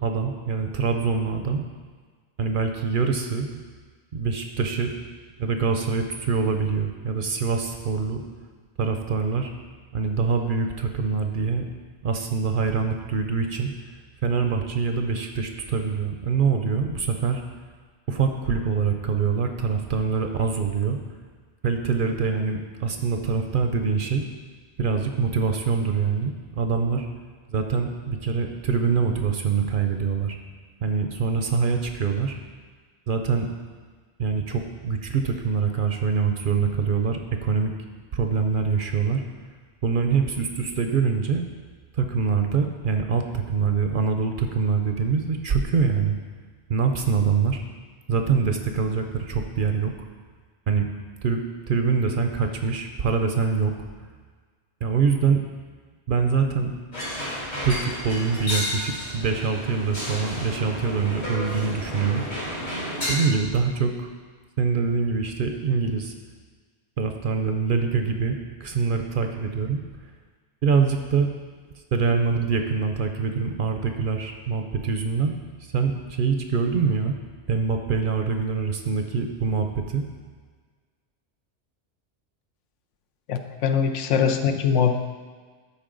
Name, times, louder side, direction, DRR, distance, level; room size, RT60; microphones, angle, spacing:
voice 1, 0.0-1.6 2.4-3.6 4.1-4.9 5.4-8.2 8.8-9.5 9.9-11.7 12.0-13.7 14.2-17.4 18.1-21.0 21.6-24.3 24.8-27.1 27.5-30.4 30.8-32.4 33.1-33.5 34.2-37.7 38.1-39.2 39.8-41.4 41.9-46.2 46.7-47.6 48.1-49.9 50.7-50.9 51.2-51.4 51.7-53.7 54.8-55.4 56.1-56.7 57.6-62.3 63.1-64.1 64.6-66.1 67.0-69.8 70.6-71.3 71.9-77.1 77.5-80.0, right 5 dB, 55° right, 5 dB, 0.6 m, -24 dB
sound 1, 56.9-63.1, equal, 65° left, 2.9 m, -32 dB
voice 2, 83.3-85.0, left 7 dB, 85° left, 6 dB, 1.0 m, -22 dB
12.5 x 4.3 x 3.8 m, 1.5 s
omnidirectional pair, 1.2 m